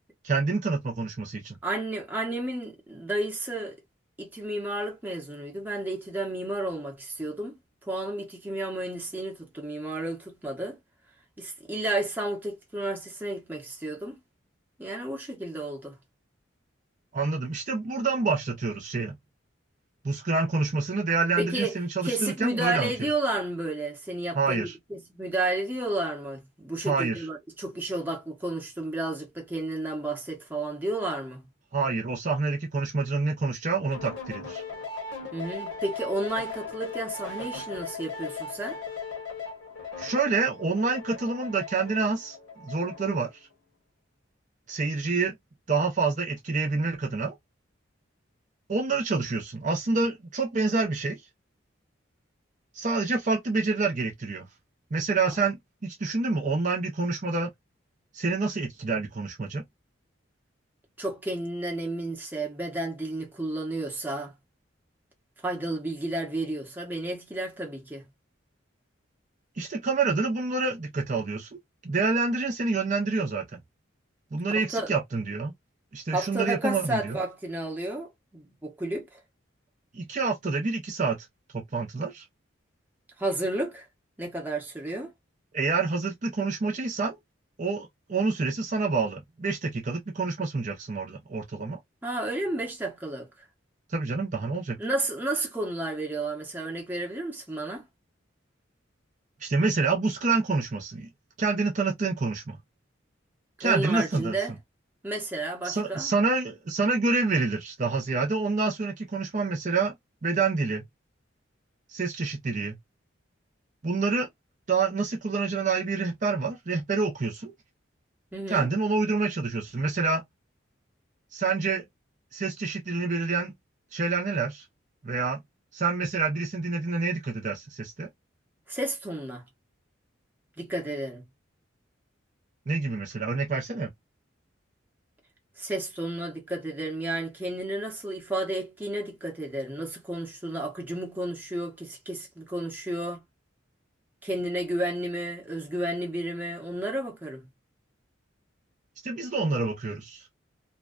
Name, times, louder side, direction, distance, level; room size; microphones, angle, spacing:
voice 1, 0.2-1.6 17.1-19.1 20.0-22.9 24.3-24.7 26.8-27.1 31.7-34.6 40.0-43.3 44.7-45.3 45.7-47.3 48.7-51.2 52.7-54.5 54.9-57.5 58.1-59.6 69.6-73.6 74.3-75.5 75.9-77.2 79.9-81.2 81.5-82.2 85.5-87.2 87.6-91.8 93.9-94.8 99.4-101.1 101.4-102.6 103.6-104.4 105.6-109.9 110.2-110.8 111.9-112.8 113.8-114.3 114.7-117.5 118.5-120.2 121.3-121.8 122.3-123.5 123.9-124.6 125.0-125.4 125.7-128.1 132.7-133.9 149.0-150.2, right 4 dB, 40° right, 0.5 m, -27 dB
voice 2, 1.6-3.8 4.2-10.8 11.4-14.2 14.8-16.0 21.4-21.8 22.0-31.5 35.3-38.8 61.0-64.3 65.4-68.0 74.5-74.9 76.1-79.2 83.2-83.9 84.2-85.1 92.0-93.3 94.8-97.9 103.6-104.5 105.0-106.1 118.3-118.7 128.7-129.4 130.6-131.2 135.6-143.2 144.2-147.5, right 1 dB, 10° right, 0.8 m, -32 dB
sound 1, 33.9-43.3, left 4 dB, 65° left, 1.0 m, -38 dB
2.5 x 2.2 x 2.3 m
head